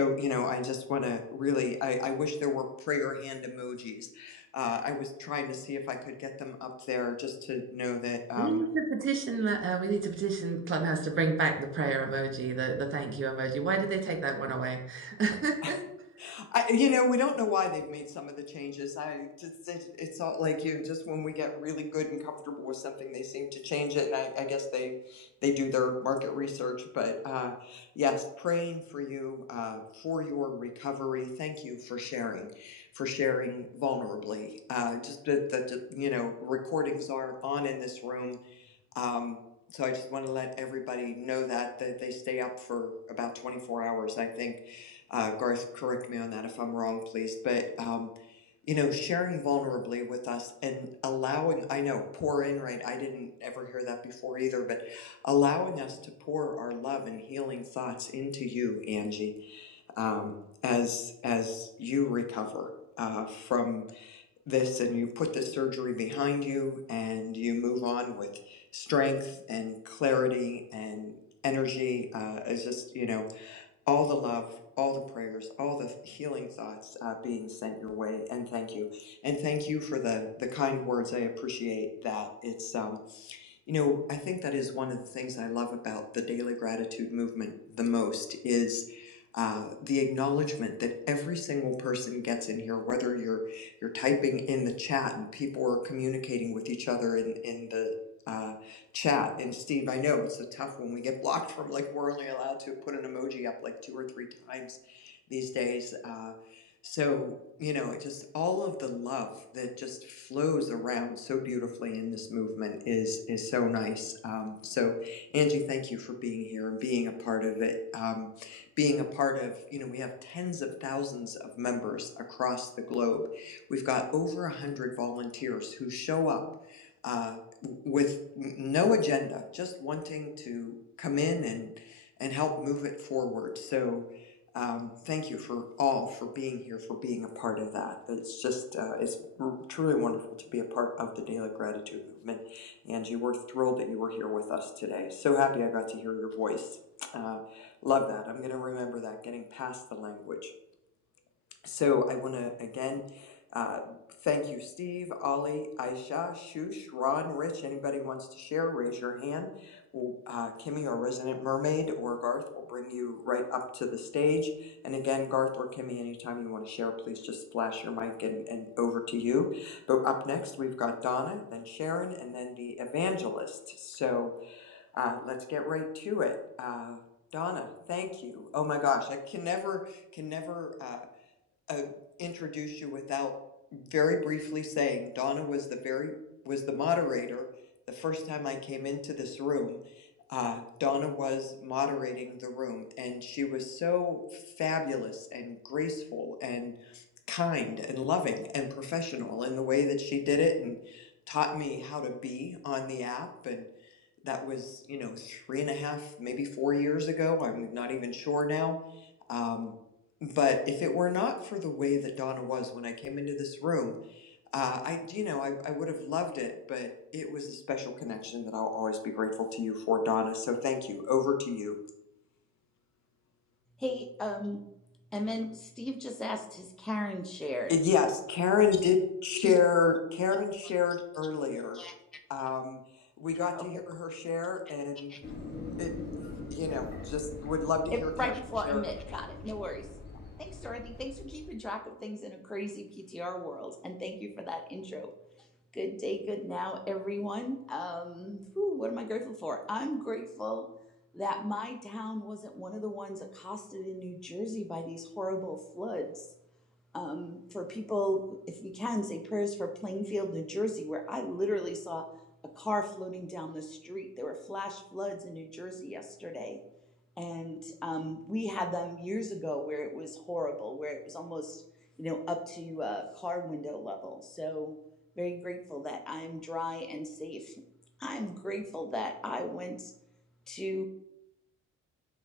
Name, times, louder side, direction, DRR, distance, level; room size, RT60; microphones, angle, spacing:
voice 1, 0.0-8.6 15.6-15.7 16.2-39.4 39.7-48.1 48.7-60.3 60.6-62.7 63.0-71.1 71.4-74.5 74.8-97.9 98.3-107.3 107.6-126.4 126.7-140.2 140.5-146.7 147.1-150.5 151.6-154.0 154.2-177.0 177.3-181.1 181.7-181.9 182.2-183.3 183.7-186.1 186.4-187.5 187.9-203.7 204.2-209.7 210.2-221.7 227.7-231.8 232.3-232.8 233.2-235.2 235.8-235.9 236.5-238.3 238.6-238.8 239.1-239.2, left 6 dB, 65° left, 6 dB, 0.7 m, -32 dB
voice 2, 8.4-15.8 16.2-16.3, right 4 dB, 45° right, 5 dB, 0.8 m, -30 dB
voice 3, 223.8-224.6 225.1-227.7 229.4-229.5 231.7-231.9 233.5-233.6 235.1-235.2 237.9-239.9 240.4-245.1 245.7-250.7 251.1-256.3 256.9-262.0 262.6-266.6 267.2-271.6 272.0-274.7 275.2-277.5 278.0-279.9 280.5-280.8, left 1 dB, ahead, 4 dB, 0.4 m, -36 dB
sound 1, 235.2-241.5, left 3 dB, 35° left, 0.9 m, -42 dB
5.6 x 3.1 x 2.5 m, 0.84 s
cardioid pair, 90°, 30 cm